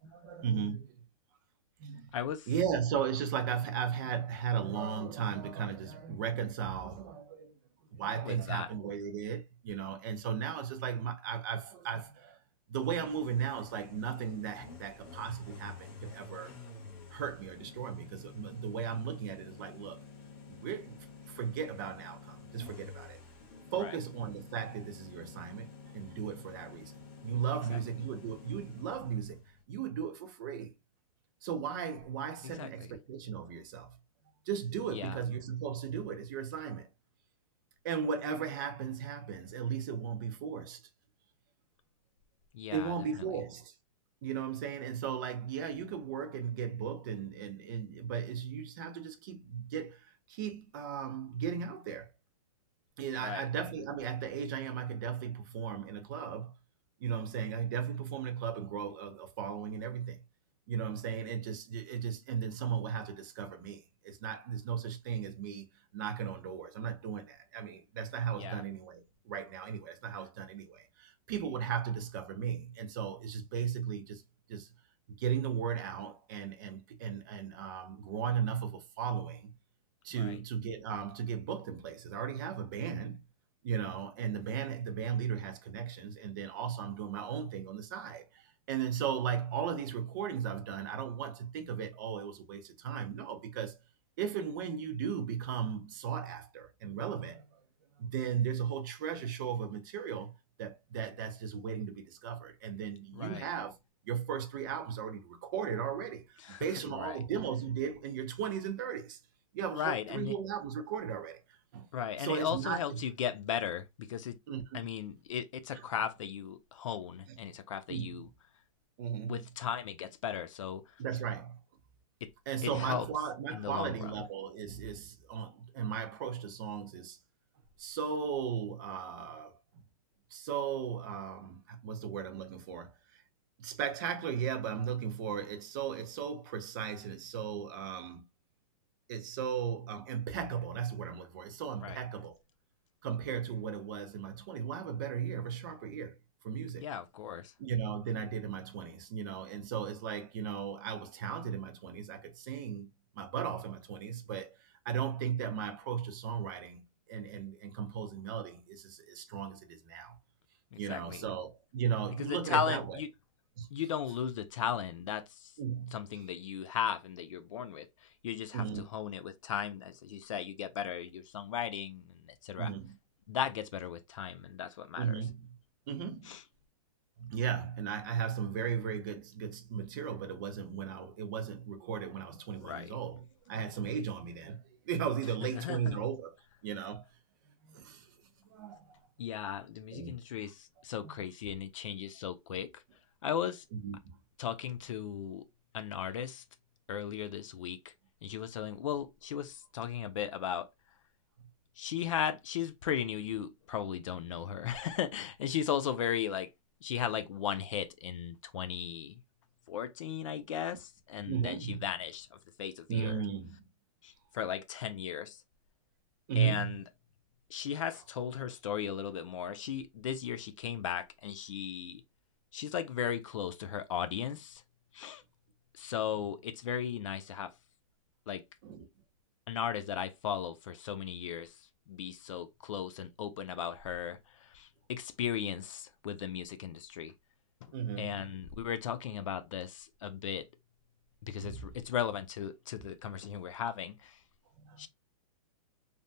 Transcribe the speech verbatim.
Mhm. I was Yeah, so it's just like I've I've had had a long time to kinda just reconcile why with things that. happen the way they did, you know, and so now it's just like my I've I've I've the way I'm moving now is like nothing that that could possibly happen could ever hurt me or destroy me because the way I'm looking at it is like, look, we're forget about an outcome. Just forget about it. Right. Focus on the fact that this is your assignment and do it for that reason. You love music, you Exactly. would do it. You love music, you would do it for free. So why why set an Exactly. expectation over yourself? Just do it Yeah. because you're supposed to do it. It's your assignment. And whatever happens, happens. At least it won't be forced. It Yeah, won't be definitely. forced. You know what I'm saying? And so like, yeah, you could work and get booked and and, and but it's you just have to just keep get keep um getting out there. And I, I Right. definitely I mean at the age I am, I could definitely perform in a club. You know what I'm saying? I can definitely perform in a club and grow a, a following and everything. You know what I'm saying? It just it just and then someone will have to discover me. It's not there's no such thing as me knocking on doors. I'm not doing that. I mean, that's not how it's Yeah. done anyway, right now anyway. That's not how it's done anyway. People would have to discover me. And so it's just basically just just getting the word out and and and and um, growing enough of a following to Right. to get um to get booked in places. I already have a band, you know, and the band the band leader has connections, and then also I'm doing my own thing on the side. And then so like all of these recordings I've done, I don't want to think of it, oh, it was a waste of time. No, because if and when you do become sought after and relevant, then there's a whole treasure trove of material that that that's just waiting to be discovered. And then you Right. have your first three albums already recorded already, based on all Right. the demos you did in your twenties and thirties. You have whole Right. three And it, whole albums recorded already. right. And So it it's also not. helps you get better because it, I Mhm, mean, it, it's a craft that you hone and it's a craft that mhm, you, mhm. with time, it gets better. So That's right. it, And it so my helps qual my in the long quality run. level is is on, and my approach to songs is so uh so um what's the word I'm looking for? Spectacular, yeah, but I'm looking for it's so it's so precise and it's so um it's so um, impeccable. That's the word I'm looking for. It's so Right. impeccable compared to what it was in my twenties. Well, I have a better ear, I have a sharper ear for music, Yeah, of course. you know, than I did in my twenties, you know. And so it's like, you know, I was talented in my twenties. I could sing my butt off in my twenties, but I don't think that my approach to songwriting and and, and composing melody is as, as strong as it is now, you know. Exactly. So, you know, Because you the look at it that talent, way. you, you don't lose the talent. That's something that you have and that you're born with. You just have to Mhm, hone it with time. As you said, you get better at your songwriting and et cetera. mhm, That gets better with time, and that's what matters. mhm, mhm. Yeah, and I, I have some very, very good good material, but it wasn't when I it wasn't recorded when I was twenty-one years Right. old. I had some age on me then. I was either late twenties or over, you know. Yeah, the music industry is so crazy and it changes so quick. I was Mhm. talking to an artist earlier this week, and she was telling, well, she was talking a bit about she had she's pretty new. You probably don't know her. And she's also very like she had like one hit in twenty fourteen, I guess, and then she Mhm. vanished off the face of the earth Mm. for like ten years. Mhm. And she has told her story a little bit more. She this year she came back and she she's like very close to her audience. So it's very nice to have like an artist that I follow for so many years be so close and open about her experience with the music industry. Mhm. And we were talking about this a bit because it's it's relevant to to the conversation we're having.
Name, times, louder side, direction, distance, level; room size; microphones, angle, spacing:
voice 1, 0.0-1.0 1.8-2.2 2.5-7.5 7.9-12.4 12.7-16.5 17.1-20.0 20.6-21.0 21.3-23.2 23.7-27.0 27.2-29.4 29.7-30.7 31.4-34.0 34.5-36.9 37.8-40.8 42.7-43.7 44.2-52.1 53.0-56.5 57.0-60.2 60.7-65.7 65.9-74.2 74.5-74.7 75.2-79.5 80.0-83.2 83.6-93.8 94.2-97.5 98.0-103.7 104.0-109.2 109.5-111.9 112.2-113.0 114.5-114.8 115.7-115.8 117.3-117.4 117.9-118.2 119.0-119.5 121.0-121.6 122.5-127.2 127.8-129.6 130.3-133.2 133.6-138.3 139.1-142.4 143.0-146.2 146.4-146.9 147.6-160.2 160.8-163.0 163.6-163.7 165.6-166.0 168.5-168.9 172.6-173.0 175.0-175.6 175.9-176.3 177.2-186.3 186.6-187.0 187.6-188.2 188.4-188.9 189.9-190.2 191.0-191.2 193.7-194.2 211.3-211.8 212.9-213.6 216.3-216.7 228.6-228.9 237.7-238.3 241.4-241.7 244.6-244.9, right 8 dB, 35° right, 0.5 m, -36 dB
voice 2, 2.1-2.5 8.2-8.7 23.8-23.9 27.7-27.8 32.4-32.9 34.9-35.2 42.5-42.9 53.2-53.5 68.4-68.6 80.1-80.4 103.1-103.5 106.4-106.6 106.9-107.2 109.7-110.3 111.9-114.4 114.7-118.3 119.3-120.8 122.2-122.3 122.6-123.1 123.5-124.1 141.8-142.0 146.8-147.5 160.7-161.2 162.2-163.1 163.7-165.5 165.9-172.7 173.3-175.2 176.3-176.4 182.6-183.0 185.5-186.0 189.2-192.7 193.2-193.6 194.4-195.4 195.7-196.4 196.9-197.9 198.2-200.7 201.8-206.5 206.8-209.2 209.7-213.2 214.0-215.4 216.3-216.8 217.5-222.0 222.5-224.6 224.9-225.2 225.7-227.5 228.3-228.4 229.5-231.5 231.9-237.1 237.6-240.5 241.2-244.2 244.8-244.9, left 9 dB, 60° left, 0.5 m, -36 dB
sound 1, 12.8-29.6, left 4 dB, 35° left, 0.8 m, -50 dB
3.4 x 2.1 x 2.6 m
hypercardioid pair, 160°, 19 cm